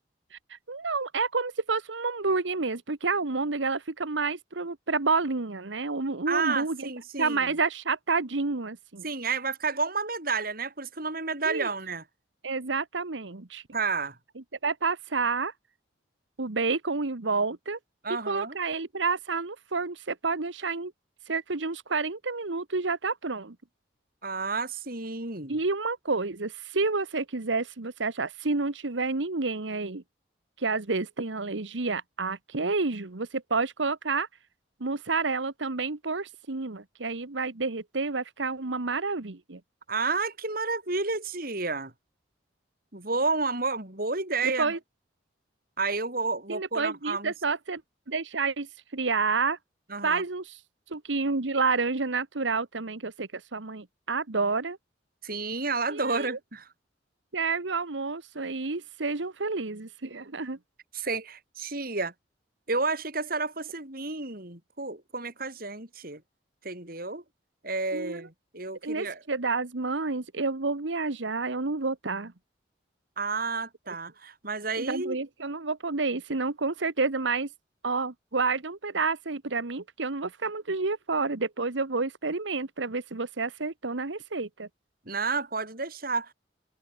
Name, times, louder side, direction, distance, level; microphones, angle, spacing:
voice 1, 0.3-6.9 7.2-9.0 11.4-11.7 12.4-13.6 14.6-15.5 16.4-17.8 18.3-20.9 21.3-23.5 25.5-30.0 30.6-34.3 34.8-39.6 44.4-44.8 46.5-47.8 48.1-49.6 50.0-50.6 50.9-54.8 55.9-56.4 57.3-60.6 67.9-68.3 68.8-72.3 74.7-77.5 77.8-84.7, right 4 dB, 85° right, 1.3 m, -29 dB
voice 2, 6.3-7.4 9.0-12.0 13.7-14.2 18.0-18.5 24.2-25.6 39.9-41.9 42.9-44.7 45.8-47.3 49.9-50.2 55.2-56.7 60.9-62.1 62.7-66.2 66.6-67.2 67.6-69.2 73.2-75.2 85.1-86.3, right 4 dB, 50° right, 6.1 m, -31 dB
head